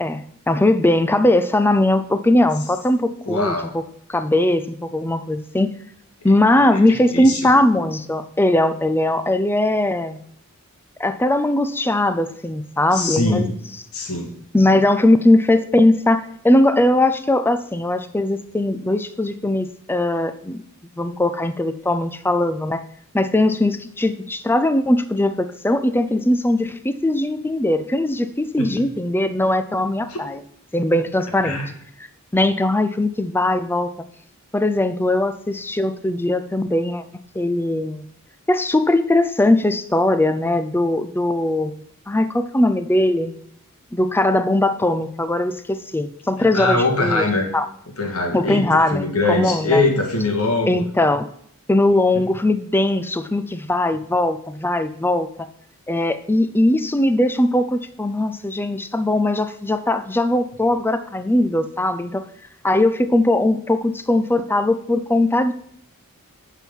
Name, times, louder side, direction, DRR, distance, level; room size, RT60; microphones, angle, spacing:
voice 1, 0.0-3.8 4.1-5.7 6.2-10.2 11.0-13.5 14.5-20.6 21.0-22.8 23.1-30.4 30.7-31.6 32.3-33.9 34.5-37.0 37.3-38.0 38.5-41.8 42.1-43.3 43.9-47.2 47.5-47.7 48.3-49.8 50.7-51.3 51.7-55.3 55.9-62.2 62.6-65.5, left 1 dB, 10° left, 11 dB, 0.5 m, -19 dB
voice 2, 3.3-3.7 6.7-6.8 7.1-7.4 12.9-13.5 13.9-14.3 28.6-28.9 30.1-30.2 31.4-31.7 46.4-47.5 48.0-50.8, left 2 dB, 70° left, 3 dB, 2.1 m, -22 dB
9.3 x 4.6 x 7.2 m, 0.68 s
head